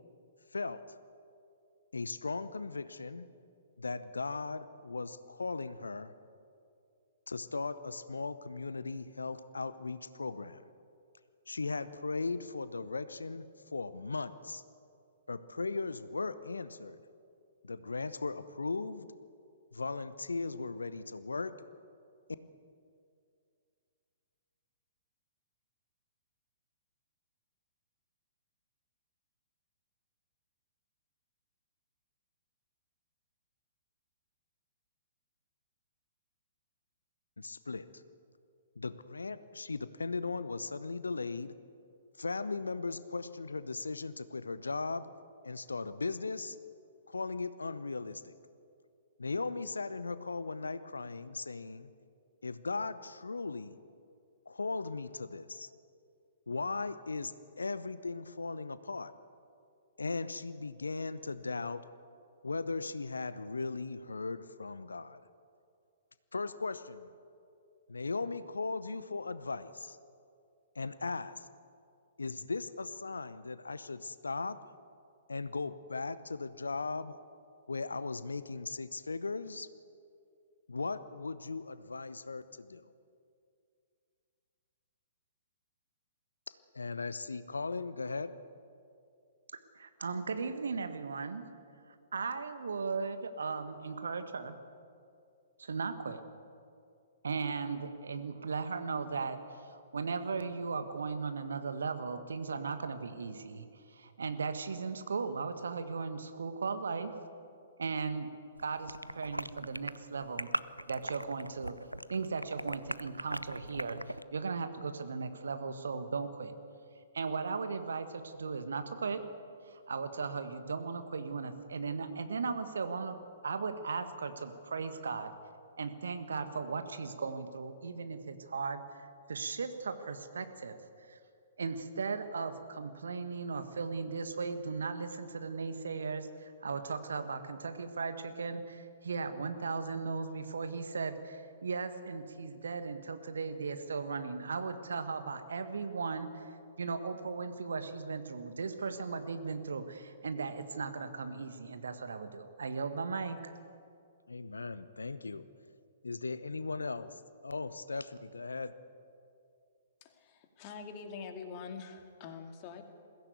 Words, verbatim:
felt a strong conviction that God was calling her to start a small community health outreach program. She had prayed for direction for months. Her prayers were answered. The grants were approved. Volunteers were ready to work. And split. The grant she depended on was suddenly delayed. Family members questioned her decision to quit her job and start a business, calling it unrealistic. Naomi sat in her car one night crying, saying, "If God truly called me to this, why is everything falling apart?" And she began to doubt whether she had really heard from God. First question. Naomi called you for advice and asked, "Is this a sign that I should stop and go back to the job where I was making six figures?" What would you advise her to do? And I see Colin, go ahead. Um, good evening, everyone. I would um, encourage her to not quit. And, and let her know that whenever you are going on another level, things are not going to be easy. And that she's in school. I would tell her you're in school called life, and God is preparing you for the next level that you're going to, things that you're going to encounter here. You're going to have to go to the next level, so don't quit. And what I would advise her to do is not to quit. I would tell her you don't want to quit. You want to, and then, and then I would say, well, I would ask her to praise God and thank God for what she's going through, even if it's hard, to shift her perspective. Instead of complaining or feeling this way, do not listen to the naysayers. I would talk to her about Kentucky Fried Chicken. He had one thousand no's before he said yes, and he's dead until today. They're still running. I would tell her about everyone, you know, Oprah Winfrey, what she's been through, this person, what they've been through, and that it's not going to come easy, and that's what I would do. I yield my mic. Amen. Thank you. Is there anyone else? Oh, Stephanie, go ahead. Hi, good evening, everyone. Um, so I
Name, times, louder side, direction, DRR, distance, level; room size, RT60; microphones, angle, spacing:
voice 1, 1.9-3.3 3.8-6.1 7.3-10.6 11.5-14.6 15.3-17.0 17.6-19.1 19.7-21.5 37.4-38.0 38.8-41.6 42.2-45.1 45.4-46.6 47.1-48.3 49.2-51.9 52.4-53.8 54.5-55.7 56.5-59.1 60.0-61.8 62.4-65.2 66.3-67.1 67.9-70.0 70.7-71.4 72.2-74.7 75.3-77.2 77.7-79.7 80.7-82.9 86.5-88.3 154.3-155.5 156.0-158.7, left 3 dB, 70° left, 14 dB, 0.8 m, -37 dB
voice 2, 89.7-91.5 92.1-94.6 95.6-96.2 97.2-107.1 107.8-108.3 108.6-110.5 110.9-111.8 112.1-116.5 117.1-119.2 119.7-123.2 123.4-125.3 125.8-130.8 131.1-131.2 131.6-146.5 146.8-153.5, right 4 dB, 65° right, 9 dB, 1.6 m, -37 dB
sound 1, 108.6-114.2, equal, 90° right, 0.5 m, -40 dB
voice 3, 160.0-162.9, left 5 dB, 35° left, 5 dB, 2.3 m, -45 dB
21.5 x 15.5 x 8.3 m, 2.4 s
figure-of-eight pair, 120°, 0 cm